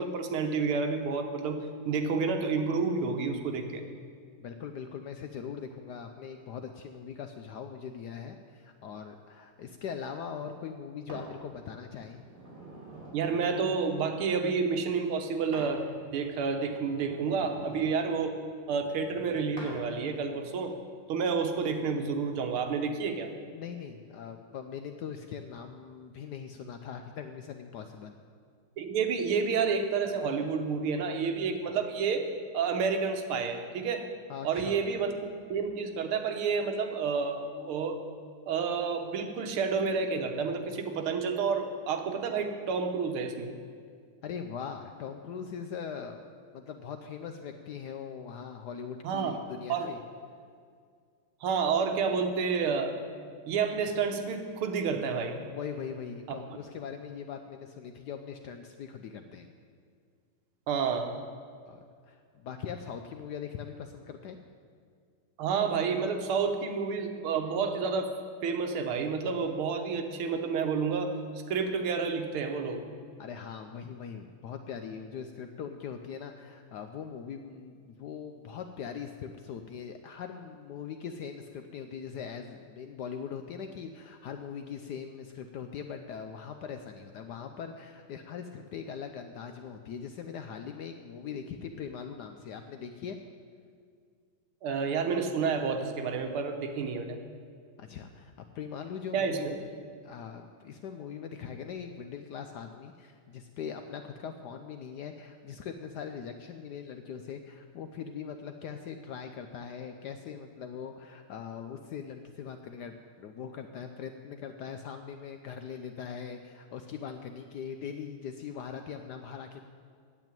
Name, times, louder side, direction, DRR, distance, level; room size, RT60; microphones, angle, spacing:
voice 1, 0.0-1.6 1.9-3.8 13.1-18.4 18.7-20.7 21.1-23.3 28.8-32.2 32.5-34.1 34.4-35.1 35.5-38.0 38.5-43.5 49.0-49.4 49.7-49.9 51.4-52.9 53.5-55.4 56.3-56.4 60.7-61.1 65.4-68.1 68.4-71.1 71.5-72.8 94.6-97.2 99.1-99.6, right 5 dB, 85° right, 5 dB, 1.9 m, -30 dB
voice 2, 4.4-12.2 23.5-28.1 34.3-34.8 44.2-46.2 46.5-50.0 55.5-59.5 61.6-64.4 73.2-93.2 97.8-99.5 100.0-119.6, left 7 dB, 75° left, 6 dB, 1.0 m, -41 dB
sound 1, 11.1-11.3 11.9-13.3 15.5-15.7 16.2-18.0 19.6-19.8 20.5-20.7, right 2 dB, 40° right, 3.3 m, -47 dB
8.8 x 8.3 x 8.9 m, 2.1 s
omnidirectional pair, 2.3 m